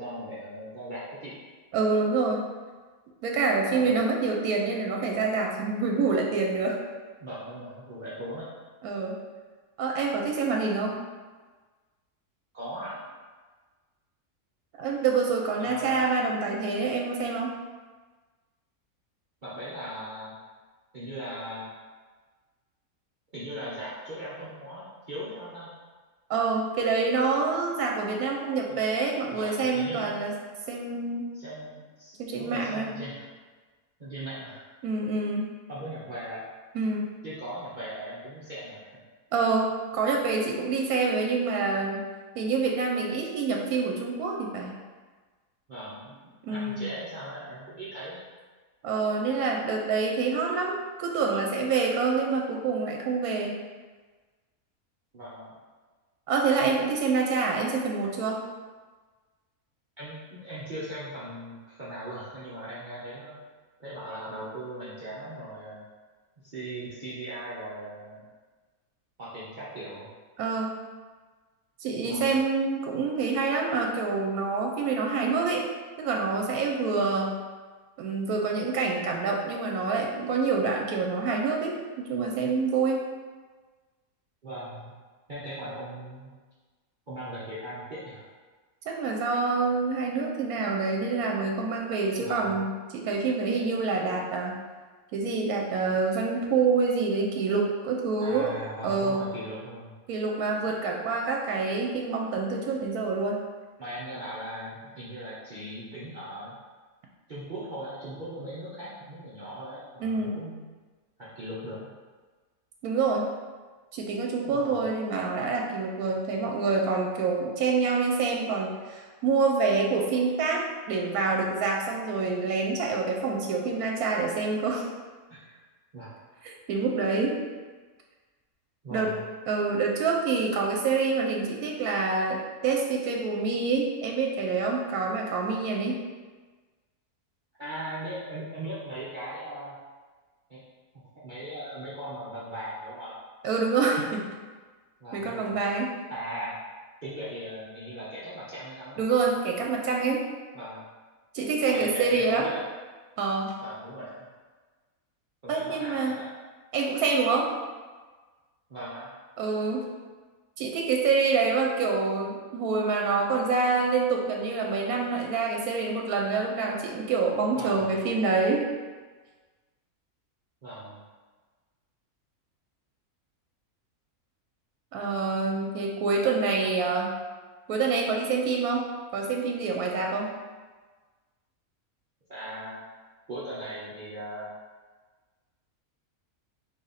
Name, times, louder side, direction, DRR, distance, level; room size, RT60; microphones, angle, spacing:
voice 1, 0.0-1.4 3.7-3.9 7.2-8.5 12.5-13.1 15.6-16.1 19.4-20.3 20.9-21.7 23.3-25.7 29.3-30.3 31.3-33.3 34.0-34.7 35.7-36.5 37.2-38.8 45.7-48.2 55.1-55.6 60.0-63.3 63.8-65.8 66.4-68.2 69.2-70.1 72.0-72.2 84.4-84.9 85.3-86.3 87.1-88.3 92.2-92.6 98.2-99.9 103.8-106.5 107.3-110.6 111.2-111.9 114.4-114.8 125.3-125.6 125.9-126.1 128.8-129.2 137.6-139.8 140.5-140.6 141.2-143.2 145.0-145.5 146.1-146.6 147.0-149.0 150.5-150.8 151.7-152.6 153.6-154.3 155.4-156.3 158.7-159.1 167.5-167.8 170.6-171.0 182.3-182.8 183.3-184.5, right 1 dB, 40° right, -10 dB, 0.8 m, -39 dB
voice 2, 1.7-2.4 3.2-6.8 8.8-9.1 9.8-11.0 14.8-17.5 26.3-30.3 30.7-31.3 32.2-33.0 34.8-35.5 36.7-37.1 39.3-42.0 42.4-44.8 46.4-46.9 48.8-53.6 56.3-58.4 70.4-70.8 71.8-75.7 76.0-77.4 78.0-83.0 88.9-94.6 95.1-98.6 98.8-99.3 100.1-103.4 110.0-110.4 112.8-113.3 113.9-124.8 126.4-127.4 128.9-129.1 129.5-136.0 143.4-144.3 145.1-145.9 149.0-150.2 151.3-152.5 153.2-153.5 155.5-156.1 156.7-157.6 159.4-159.8 160.6-168.7 174.9-177.1 177.7-178.8 179.1-180.3, right 4 dB, 85° right, 0 dB, 1.1 m, -26 dB
4.1 x 2.9 x 4.0 m, 1.4 s
omnidirectional pair, 1.6 m